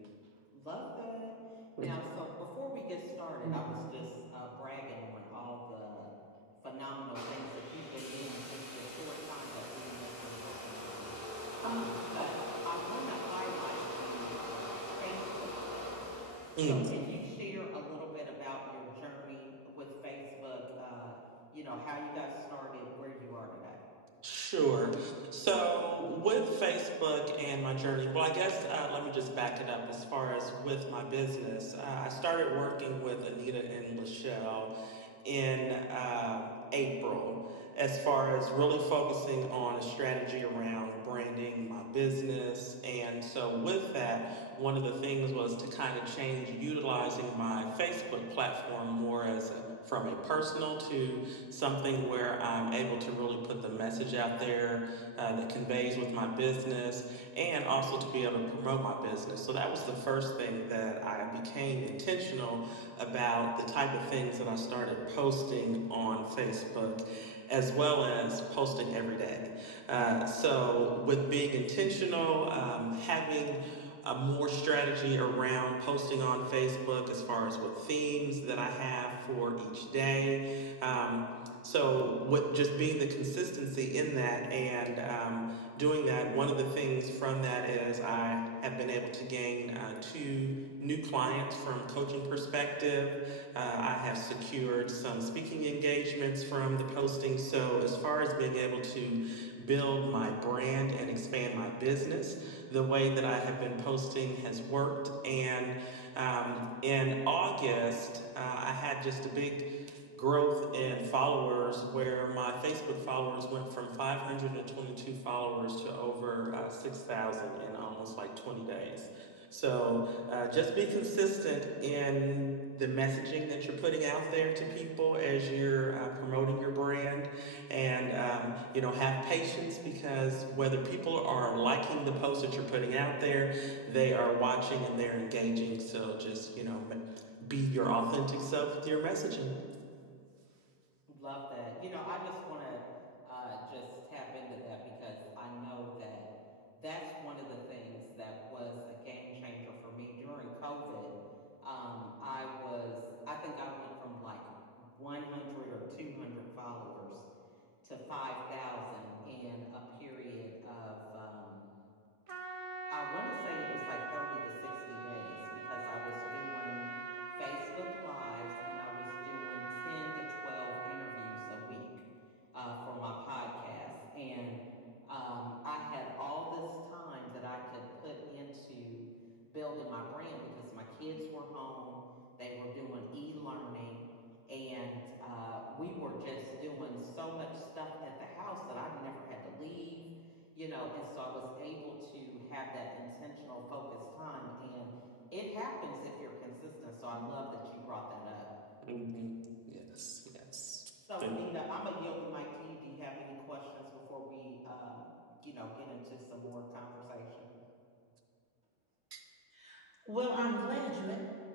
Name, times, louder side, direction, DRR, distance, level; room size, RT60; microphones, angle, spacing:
voice 1, 0.5-6.1 6.6-11.1 11.6-12.4 12.6-15.9 16.5-21.2 21.5-23.8 141.1-142.8 143.3-146.3 146.8-151.1 151.6-153.0 153.3-154.4 155.0-157.2 157.8-161.6 162.9-166.9 167.4-171.9 172.5-174.6 175.1-179.1 179.5-182.0 182.4-184.0 184.5-190.0 190.6-194.9 195.3-198.5 201.1-203.8 204.1-205.1 205.4-207.5, equal, 35° left, -7 dB, 2.1 m, -44 dB
sound 1, 7.1-17.3, left 1 dB, 55° left, 1.7 m, -42 dB
voice 2, 24.2-81.2 81.6-105.0 105.2-137.0 137.4-139.5 198.8-199.4 199.7-200.8 201.2-201.3 209.1-209.2, right 4 dB, 70° right, 4 dB, 1.1 m, -33 dB
Trumpet, 162.3-171.8, right 4 dB, 50° right, 0.4 m, -43 dB
voice 3, 209.5-211.2, right 1 dB, 5° right, -5 dB, 1.7 m, -36 dB
12.0 x 4.5 x 6.4 m, 2.3 s
omnidirectional pair, 1.2 m